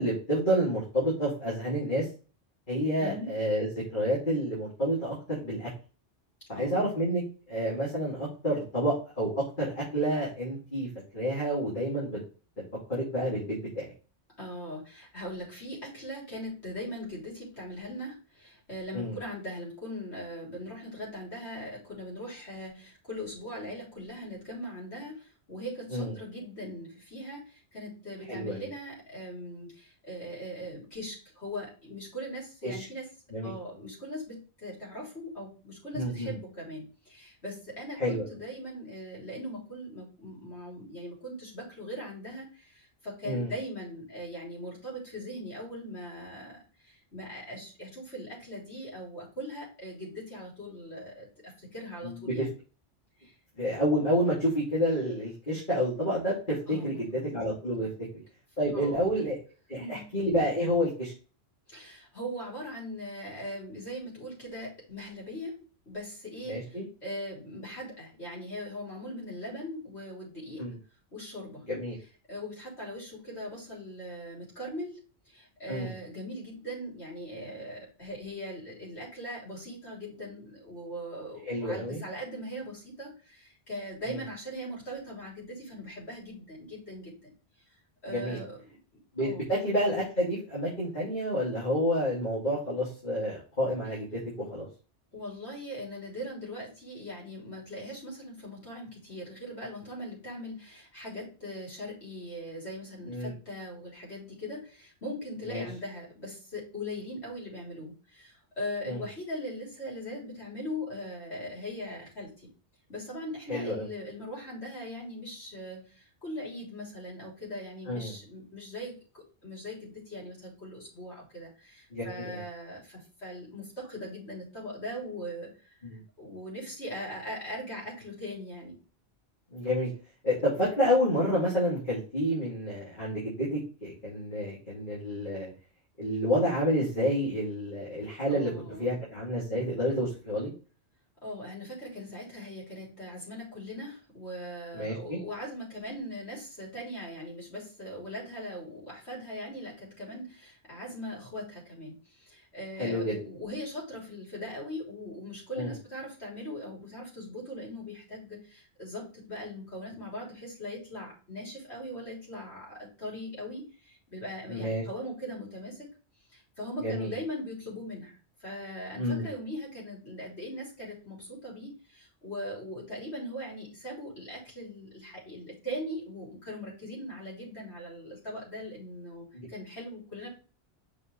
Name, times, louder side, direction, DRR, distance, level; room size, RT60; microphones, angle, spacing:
voice 1, 0.0-2.0 2.7-5.7 6.5-7.2 7.5-10.9 11.1-12.2 12.9-13.9 18.9-19.1 25.9-26.1 28.3-28.7 32.6-32.8 33.3-33.5 35.9-36.3 38.0-38.2 43.2-43.5 52.0-52.5 53.6-57.1 57.3-57.9 58.6-59.4 59.7-61.1 66.4-66.9 70.6-70.8 71.7-72.0 75.7-75.9 81.5-82.0 84.1-84.2 88.0-88.4 89.1-94.2 94.5-94.7 103.0-103.3 105.5-105.7 108.8-109.0 113.5-113.9 117.9-118.1 121.9-122.4 125.8-126.0 129.5-129.9 130.2-135.5 136.0-138.5 138.8-140.5 144.7-145.2 152.8-153.2 155.5-155.7 164.5-164.8 166.8-167.1 168.9-169.3 179.3-179.5, equal, 45° left, -8 dB, 3.1 m, -29 dB
voice 2, 3.0-3.3 6.5-6.9 14.4-33.1 33.4-52.5 53.2-53.3 56.7-57.1 58.7-59.1 59.7-60.1 61.7-65.5 65.9-70.6 71.1-71.6 72.3-75.0 75.3-87.3 88.0-88.8 89.2-89.4 95.1-112.5 112.9-125.7 126.2-128.8 138.3-139.0 141.2-165.9 166.3-180.3, equal, 70° left, -4 dB, 4.1 m, -40 dB
7.0 x 5.1 x 3.5 m, 0.35 s
omnidirectional pair, 1.2 m